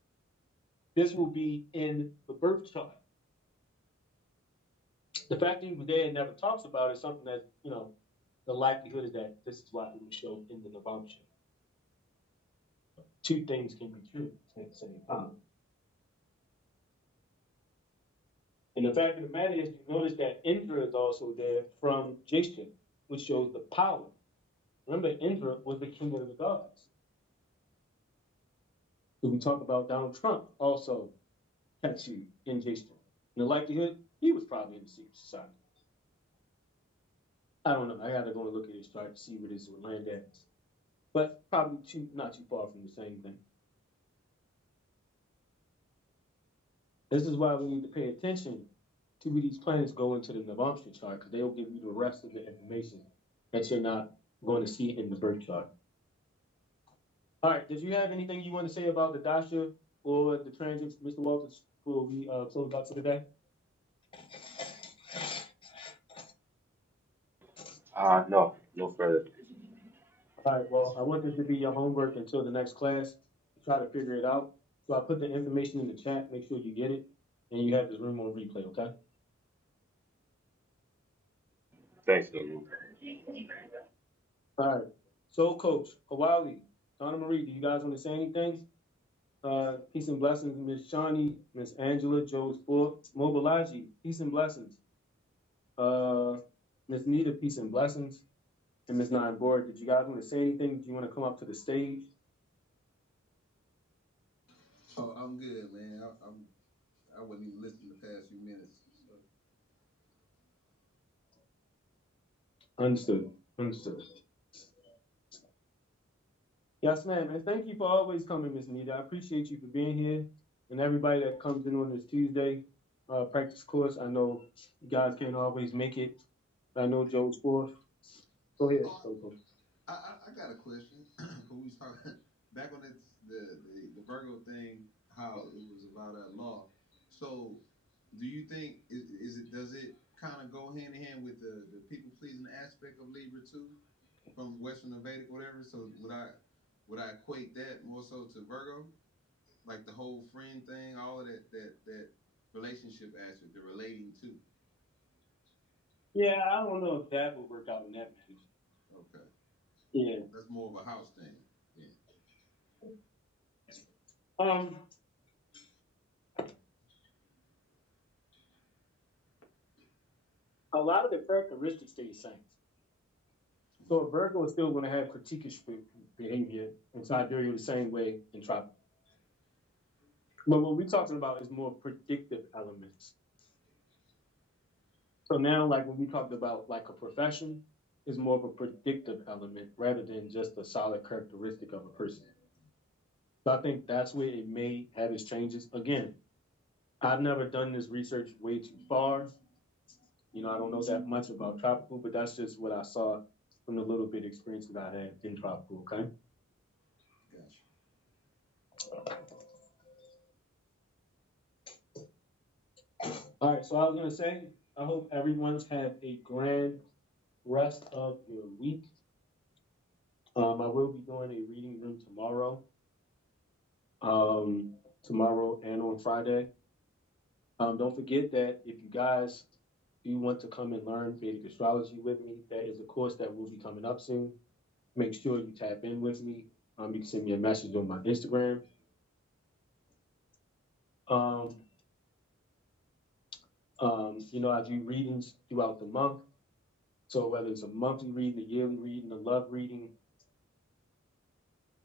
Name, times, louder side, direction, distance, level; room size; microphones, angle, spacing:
voice 1, 1.0-2.1 2.4-2.9 5.1-7.9 8.5-11.0 13.2-14.3 14.6-15.4 18.8-22.7 23.1-24.1 24.9-26.7 29.2-31.1 31.8-32.8 33.4-34.0 34.2-34.9 35.2-35.5 37.6-40.2 41.1-43.4 47.1-48.6 49.2-53.0 53.5-54.1 54.4-55.7 57.4-59.7 60.0-61.4 61.9-63.2 64.1-66.3 67.6-67.8 70.4-73.1 73.7-74.5 74.9-77.0 77.5-78.9 84.6-84.9 85.4-86.6 87.0-88.6 89.4-94.7 95.8-96.5 96.9-98.1 98.9-102.0 112.8-113.3 113.6-114.1 114.5-114.6 116.8-120.3 120.7-122.6 123.1-124.5 124.8-126.1 126.8-127.7 128.6-129.1 156.1-158.1 159.9-160.3 162.8-162.9 163.7-163.8 164.4-164.8 166.4-166.5 170.7-172.4 173.9-178.6 180.5-183.1 185.3-187.6 188.1-192.2 193.5-196.1 197.0-199.3 200.3-203.2 203.7-206.1 208.8-209.6 210.0-210.1 212.0-212.1 213.0-214.5 214.8-216.8 217.5-218.8 220.4-222.6 224.0-224.7 225.0-226.5 227.6-229.4 230.0-234.3 235.0-236.4 236.8-238.6 241.1-241.6 243.8-246.2 247.1-249.9, left 2 dB, 25° left, 0.7 m, -32 dB
voice 2, 67.9-68.5 68.8-69.2 82.1-83.8, right 1 dB, 10° right, 0.3 m, -29 dB
voice 3, 104.5-106.5 107.1-109.2 128.8-129.0 129.3-132.2 132.5-134.8 135.1-137.6 138.1-143.8 144.4-146.4 146.9-148.9 149.5-152.1 152.5-154.4 158.9-159.3 160.3-161.4 161.7-161.9 162.3-162.4 165.5-165.7 166.9-167.0 168.3-168.6 169.8-169.9 173.8-174.0 176.2-176.3 179.1-179.2 180.0-180.1 207.1-207.6, equal, 85° left, 1.5 m, -46 dB
4.7 x 2.9 x 2.6 m
head